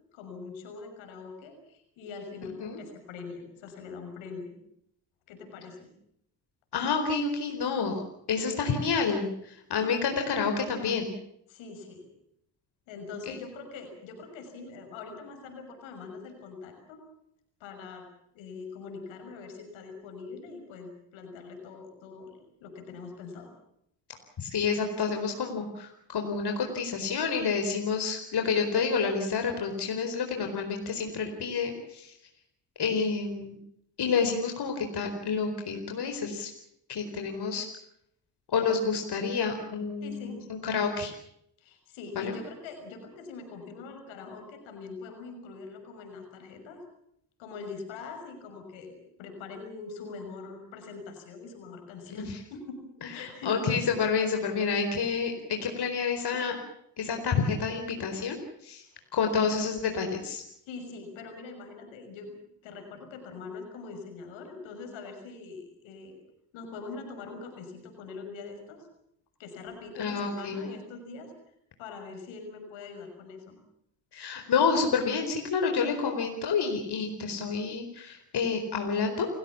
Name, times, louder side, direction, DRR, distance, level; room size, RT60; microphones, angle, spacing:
voice 1, 0.1-4.5 5.2-5.9 11.5-12.1 12.9-17.0 17.6-18.0 18.3-23.5 40.0-40.4 41.6-46.8 47.4-52.8 53.1-53.7 58.8-59.1 60.7-62.3 62.6-66.2 66.5-68.9 69.4-71.3 71.8-73.5, left 4 dB, 80° left, 5 dB, 6.3 m, -43 dB
voice 2, 6.7-8.0 8.3-11.1 13.3-13.4 24.4-32.1 32.8-33.6 34.0-36.5 36.9-37.7 38.5-41.1 42.2-42.3 52.2-52.3 53.2-56.6 57.0-58.4 58.6-58.8 59.1-60.4 70.0-70.7 74.1-79.3, left 5 dB, 55° left, 4 dB, 4.5 m, -29 dB
29.5 x 16.5 x 7.3 m, 0.74 s
hypercardioid pair, 45°, 46 cm